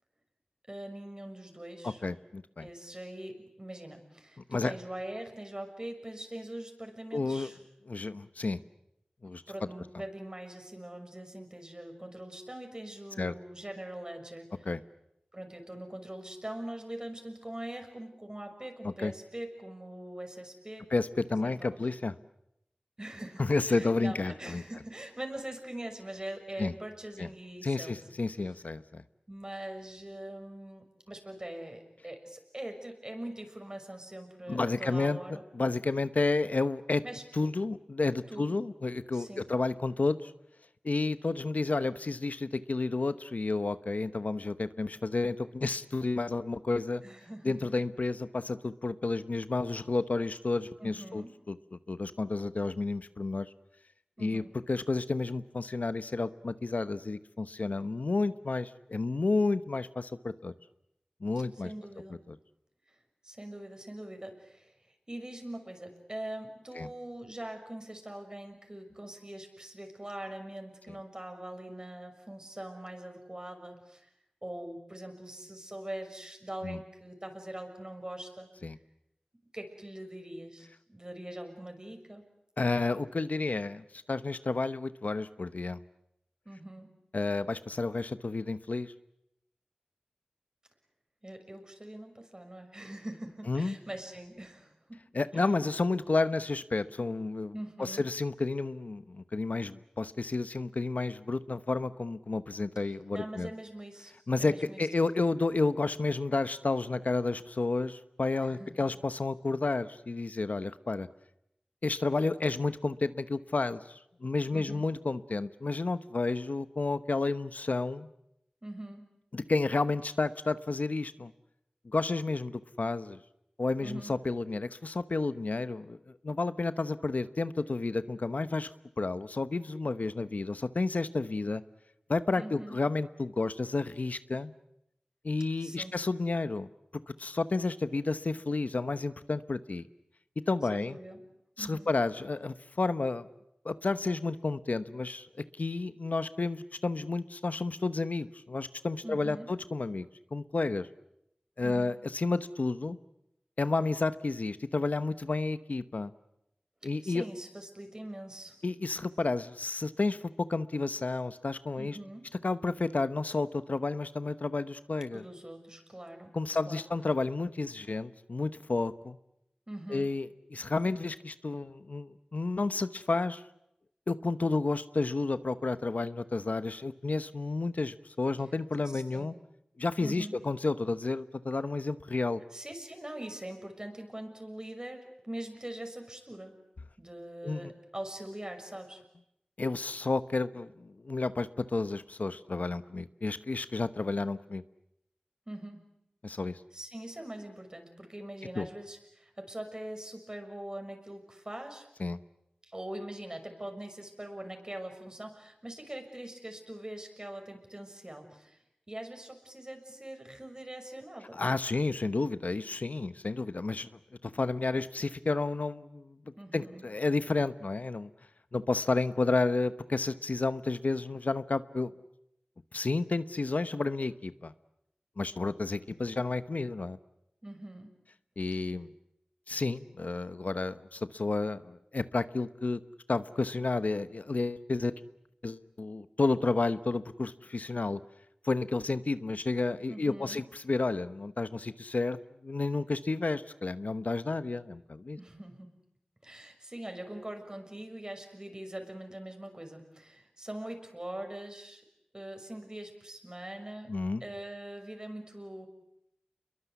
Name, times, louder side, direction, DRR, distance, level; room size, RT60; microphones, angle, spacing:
voice 1, 0.7-2.0 2.6-7.6 9.5-14.7 15.3-20.9 21.3-21.8 23.0-28.0 29.3-35.4 37.0-37.5 38.3-38.6 39.1-39.5 47.0-47.7 50.8-51.3 54.2-54.6 61.6-62.2 62.9-63.0 63.2-64.7 65.1-74.1 74.4-78.5 79.5-82.2 86.4-86.9 91.2-95.0 95.3-95.4 97.5-98.1 102.8-104.1 104.4-104.8 108.4-108.9 114.5-114.9 118.6-119.1 123.8-124.1 132.4-132.8 135.6-135.9 140.7-141.2 141.6-141.9 149.0-149.5 151.6-151.9 156.8-158.6 161.7-162.3 165.1-166.3 166.7-166.8 169.7-170.1 178.9-179.3 180.0-180.4 182.5-186.6 187.0-189.0 195.5-195.8 196.7-201.9 202.6-208.6 208.9-211.4 216.4-216.8 227.4-227.9 239.9-240.4 245.2-245.8 246.2-251.8 252.1-253.9 254.2-255.7, right 1 dB, 30° right, 5 dB, 6.4 m, -43 dB
voice 2, 1.8-2.7 4.5-4.7 7.1-7.5 7.9-8.6 9.2-9.4 13.2-13.3 14.6-14.8 19.0-19.1 20.9-22.1 23.4-24.6 26.6-26.7 27.2-27.3 27.6-29.0 34.5-35.2 35.5-37.0 37.3-40.3 40.8-47.0 47.4-53.5 54.2-60.5 61.2-61.7 62.3-62.4 66.8-66.9 70.9-71.0 76.6-76.8 78.6-78.8 82.6-85.8 87.1-88.9 93.5-93.8 95.1-103.5 104.3-111.1 111.8-118.1 119.3-121.3 121.8-123.2 123.6-126.0 126.2-131.6 132.1-134.5 135.2-136.7 137.2-139.9 140.5-141.0 141.6-143.3 143.6-145.3 145.6-150.1 150.3-150.9 151.6-153.0 153.6-156.1 156.8-157.2 158.6-162.0 162.4-165.2 166.3-169.2 169.9-173.4 174.1-179.3 179.8-182.4 187.4-187.7 189.6-194.6 196.2-196.6 198.6-198.7 202.0-202.2 211.3-213.9 214.2-216.2 216.5-218.1 218.5-221.9 222.7-224.5 225.2-227.0 228.4-228.9 229.5-232.8 233.1-234.9 235.4-238.0 238.4-242.2 242.4-245.2 253.9-254.2, left 3 dB, 75° left, 13 dB, 1.0 m, -31 dB
30.0 x 22.5 x 8.3 m, 0.80 s
wide cardioid pair, 50°, 3 cm